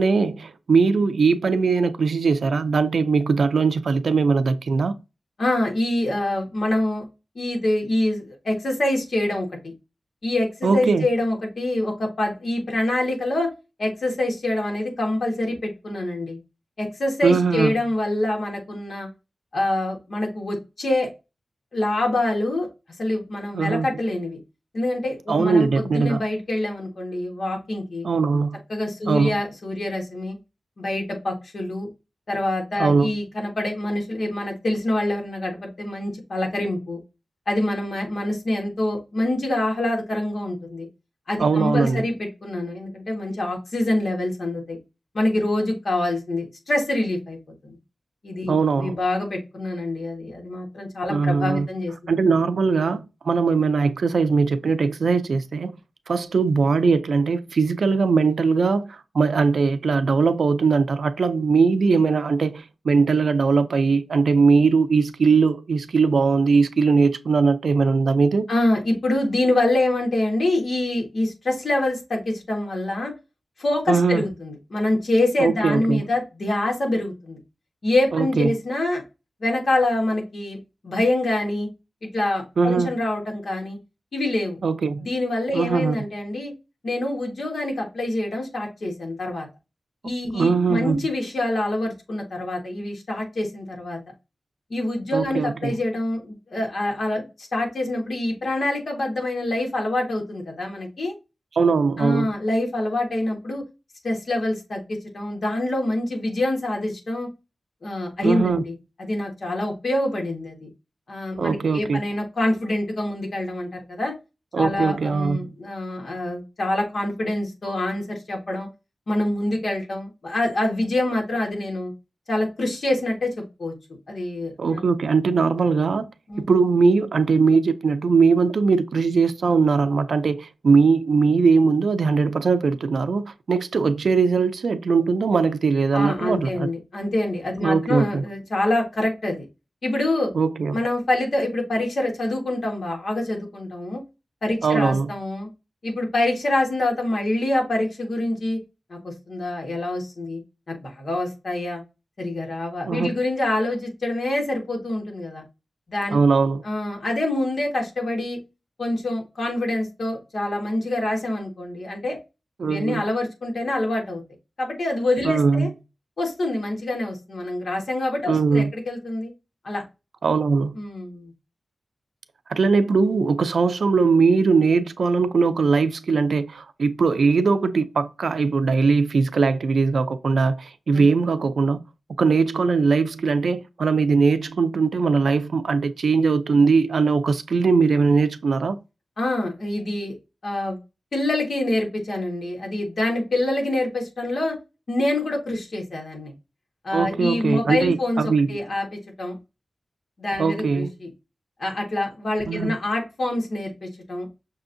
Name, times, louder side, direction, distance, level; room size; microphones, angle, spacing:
voice 1, 0.0-5.0 10.6-11.1 17.2-17.7 23.5-23.9 25.3-26.2 28.0-28.6 29.1-29.4 32.8-33.2 41.4-42.0 48.5-49.0 51.1-51.7 52.1-55.7 56.1-68.5 73.9-74.2 75.4-76.1 78.1-78.6 82.6-82.9 84.6-85.1 85.5-86.0 90.3-91.0 95.1-95.8 101.6-102.3 108.2-108.6 111.4-112.0 114.5-115.5 124.6-126.1 126.4-136.7 137.6-138.2 140.3-140.8 144.6-145.1 152.9-153.1 156.1-156.6 162.6-163.0 165.2-165.7 168.3-168.7 170.2-170.8 172.5-181.8 182.2-188.8 196.9-198.6 200.4-200.9 202.5-202.8, right 4 dB, 80° right, 0.4 m, -20 dB
voice 2, 5.4-7.0 7.3-9.5 10.2-13.5 13.8-16.4 16.8-19.1 19.5-21.1 21.7-22.7 23.0-24.4 24.7-28.1 28.7-30.4 30.8-31.9 32.3-37.0 37.5-40.9 41.3-44.8 45.1-47.4 47.6-47.8 48.2-52.1 68.5-73.1 73.6-77.4 77.8-79.0 79.4-80.6 80.8-81.7 82.0-83.8 84.1-84.6 85.0-86.5 86.8-89.5 90.0-94.0 94.7-101.1 102.0-103.6 104.0-107.3 107.8-108.7 109.0-110.7 111.1-114.1 114.6-118.7 119.1-121.9 122.3-123.3 123.6-123.7 124.1-124.8 126.3-126.4 135.9-139.5 139.8-140.3 140.7-144.0 144.4-145.5 145.8-148.6 148.9-150.4 150.7-151.8 152.2-155.4 155.9-156.2 156.6-158.4 158.8-162.2 162.6-164.2 164.6-165.7 166.2-169.3 169.6-169.8 170.7-171.3 180.9-181.0 189.2-190.1 190.4-190.8 191.1-194.6 194.9-196.3 196.8-198.8 199.2-199.4 200.2-201.1 201.6-204.3, left 1 dB, 60° left, 1.5 m, -25 dB
6.2 x 2.6 x 2.5 m
wide cardioid pair, 110°, 0 cm